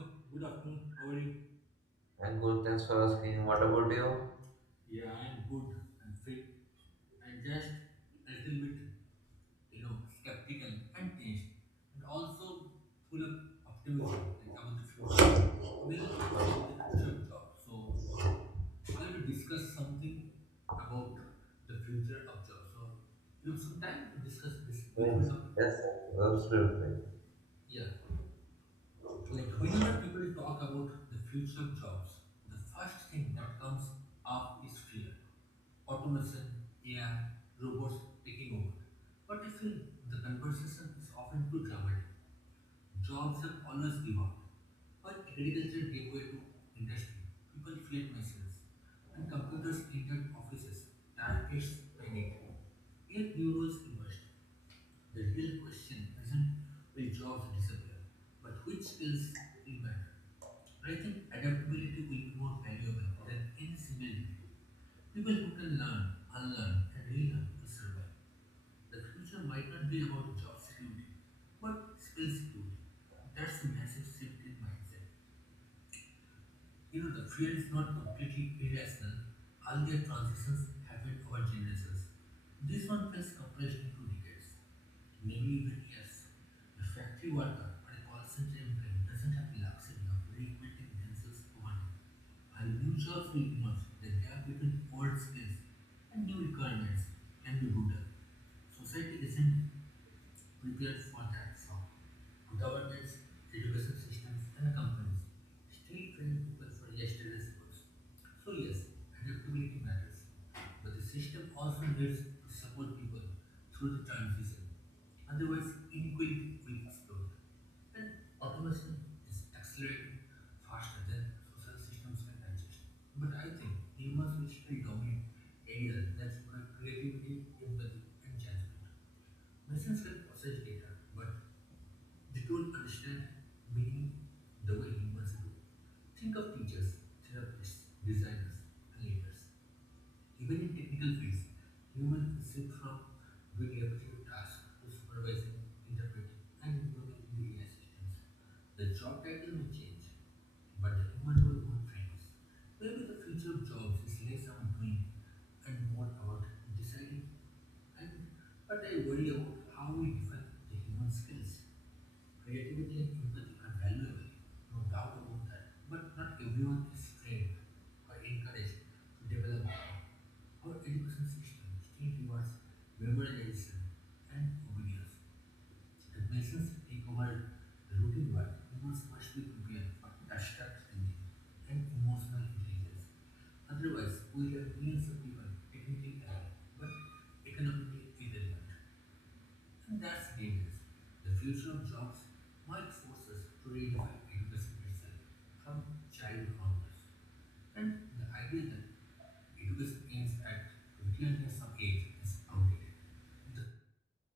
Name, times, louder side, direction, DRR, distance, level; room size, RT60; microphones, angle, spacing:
voice 1, 0.0-1.4 4.9-6.4 7.2-7.7 8.2-8.8 9.7-11.4 11.9-12.7 13.1-13.3 13.8-15.4 15.8-20.4 20.8-28.6 28.9-203.6, equal, 15° left, -6 dB, 1.3 m, -42 dB
voice 2, 2.2-4.2 14.0-14.2 14.5-14.6 15.0-17.0 17.9-18.3 25.0-25.2 25.6-27.0 29.0-29.2 29.7-29.9, right 2 dB, 80° right, 3 dB, 0.6 m, -32 dB
5.1 x 2.0 x 3.7 m, 0.74 s
head